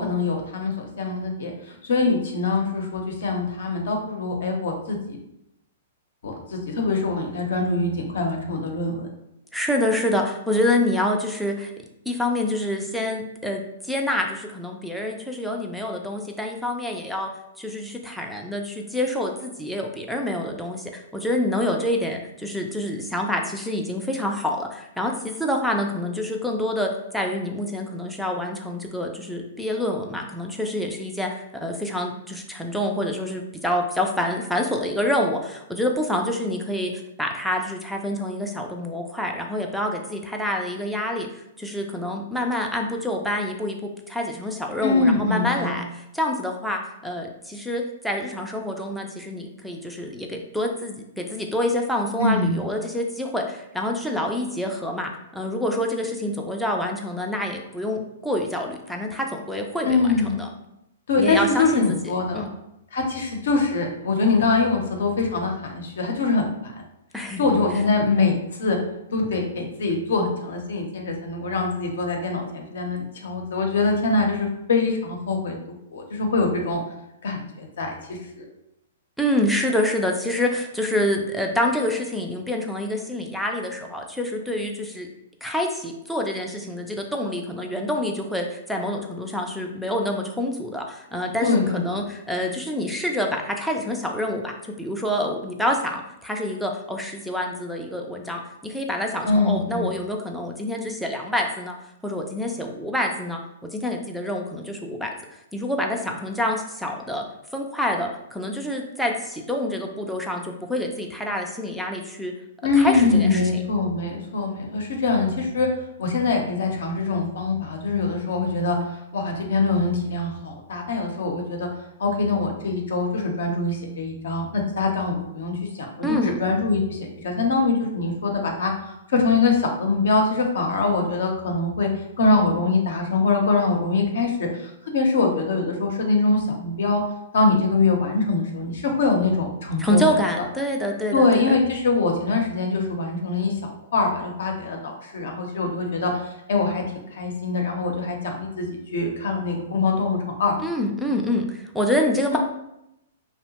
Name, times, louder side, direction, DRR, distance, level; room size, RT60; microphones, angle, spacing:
voice 1, 0.0-5.2 6.2-9.1 44.8-45.8 52.2-52.6 59.8-60.4 61.1-62.4 62.9-66.8 67.4-68.8 69.1-76.8 77.2-78.4 91.4-92.0 99.2-99.9 112.6-115.7 116.0-118.8 119.1-121.7 122.0-128.7 129.1-131.9 132.2-137.0 137.3-140.0 140.4-140.5 141.1-146.8 147.1-150.5 152.3-152.4, left 3 dB, 75° left, 2 dB, 0.6 m, -23 dB
voice 2, 9.5-11.7 12.1-17.3 17.6-36.9 37.2-45.8 46.1-60.5 61.2-61.8 62.3-62.5 67.1-67.4 79.2-85.1 85.4-101.7 102.0-103.4 103.7-105.1 105.5-107.2 107.5-112.3 112.7-113.5 126.0-126.4 139.8-141.4 150.6-152.4, left 1 dB, ahead, 0 dB, 0.3 m, -27 dB
2.7 x 2.1 x 2.8 m, 0.84 s
hypercardioid pair, 135°, 0 cm